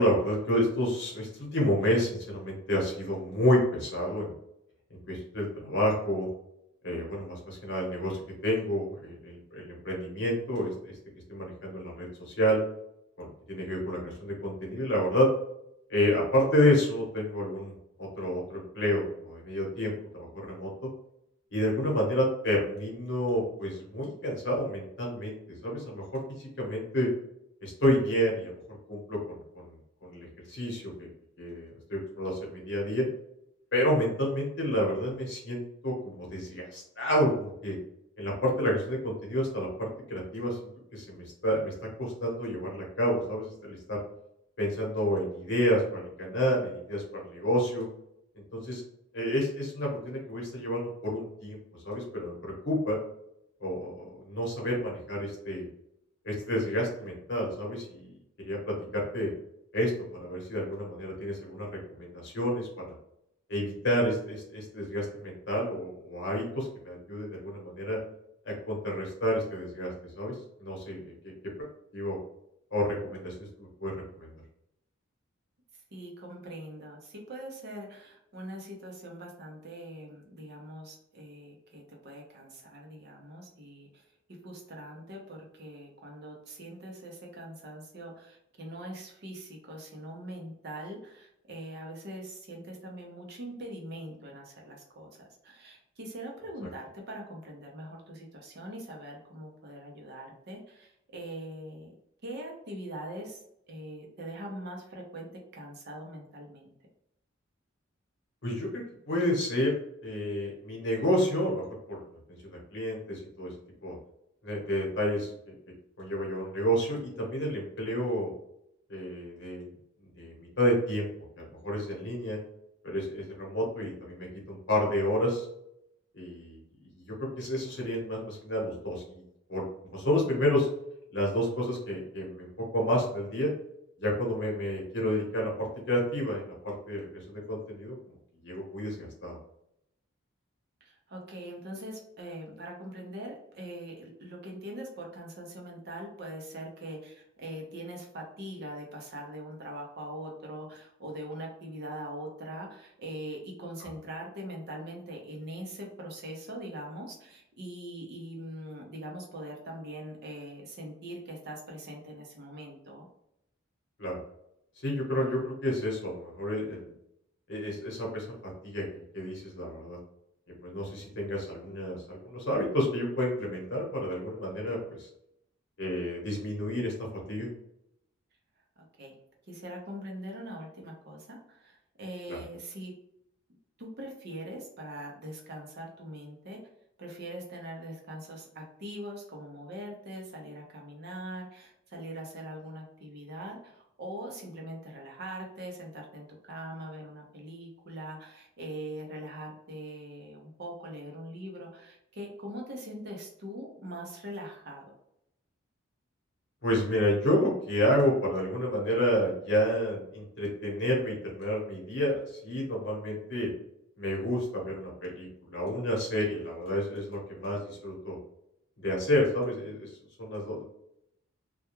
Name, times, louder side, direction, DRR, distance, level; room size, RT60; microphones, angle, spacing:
voice 1, 0.0-4.3 4.9-6.3 6.8-10.9 11.3-12.6 13.2-15.3 15.9-17.7 18.0-20.7 21.5-26.2 26.6-27.1 27.6-28.6 28.9-29.8 30.0-31.1 31.4-33.1 33.7-37.8 38.2-40.6 40.9-44.0 44.6-47.9 48.5-48.8 49.1-51.6 51.8-53.0 53.6-55.7 56.2-59.3 59.7-62.9 63.5-68.0 68.4-69.9 70.2-70.3 70.6-71.3 71.6-71.7 71.9-72.2 72.7-74.3 108.4-108.7 109.1-109.8 110.0-112.0 112.4-113.5 113.8-113.9 114.4-115.6 116.0-118.3 118.9-119.7 120.0-121.1 121.4-122.4 122.8-125.5 126.1-126.6 127.0-127.1 127.4-129.2 129.5-129.6 129.9-130.7 131.1-132.5 132.7-133.5 134.0-137.9 138.4-139.4 164.0-164.2 164.8-166.9 167.5-170.0 170.6-175.0 175.8-177.5 182.3-182.4 206.6-213.5 214.0-218.2 218.8-219.9 220.2-220.6, equal, 60° left, -2 dB, 1.0 m, -30 dB
voice 2, 75.9-83.9 84.4-101.9 102.2-103.4 103.7-106.7 140.8-163.1 179.0-179.1 179.5-182.9 183.8-186.6 187.0-204.9, right 1 dB, 55° right, 0 dB, 0.7 m, -42 dB
2.3 x 2.2 x 2.9 m, 0.77 s
head